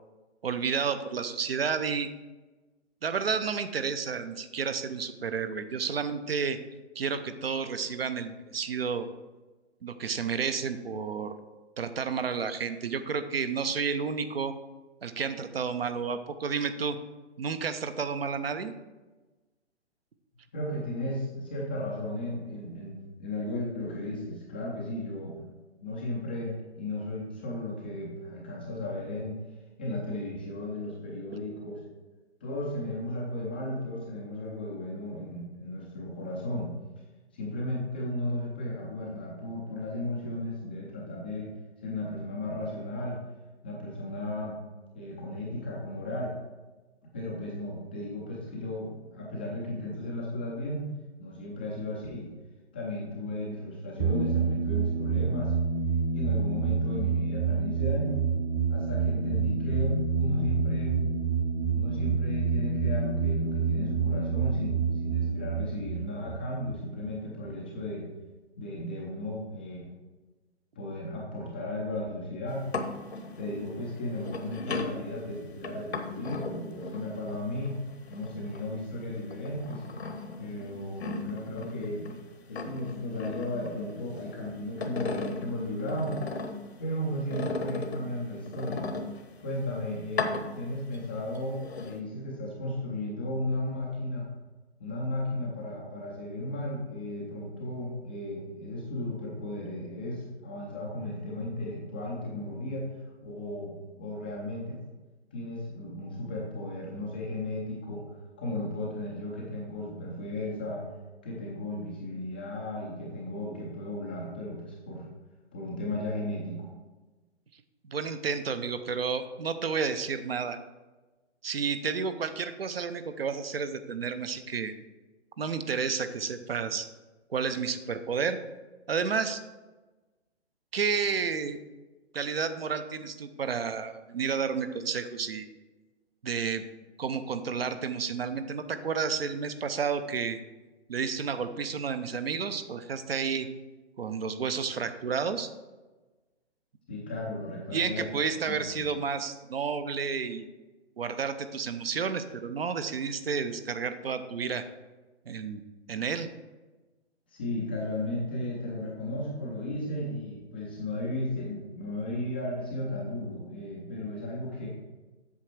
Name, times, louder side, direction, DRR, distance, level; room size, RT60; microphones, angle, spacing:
voice 1, 0.4-2.1 3.0-6.6 7.0-9.1 9.8-11.4 11.8-14.5 15.0-17.0 17.4-18.7 117.8-120.6 121.4-124.7 125.4-126.9 127.3-128.4 128.9-129.4 130.7-131.6 132.1-135.5 136.2-136.6 137.0-140.4 140.9-143.5 144.0-145.5 147.7-150.5 151.0-154.6 155.3-155.6 155.9-156.3, right 6 dB, 55° right, 10 dB, 0.7 m, -31 dB
voice 2, 20.5-25.4 25.8-29.3 29.8-31.8 32.4-36.7 37.3-41.5 41.8-43.2 43.6-44.6 44.9-46.3 47.1-50.9 51.2-52.3 52.7-55.5 56.1-58.2 58.7-61.0 61.7-68.0 68.6-69.9 70.8-72.6 73.4-77.7 78.1-79.8 80.4-82.0 82.5-86.2 86.8-88.9 89.4-94.3 94.8-102.9 103.2-103.7 104.0-104.8 105.3-108.1 108.4-110.8 111.2-115.1 115.5-116.7 146.9-148.1 148.4-148.8 157.3-164.7, left 1 dB, 10° left, -4 dB, 0.4 m, -35 dB
sound 1, 54.0-67.2, right 5 dB, 15° right, 0.8 m, -28 dB
sound 2, 72.5-78.9 79.3-82.2 82.5-84.3 84.6-86.7 87.3-89.5 90.0-91.0 91.4-92.0, left 3 dB, 65° left, 1.1 m, -37 dB
8.3 x 6.4 x 4.6 m, 1.2 s
figure-of-eight pair, 130°, 35 cm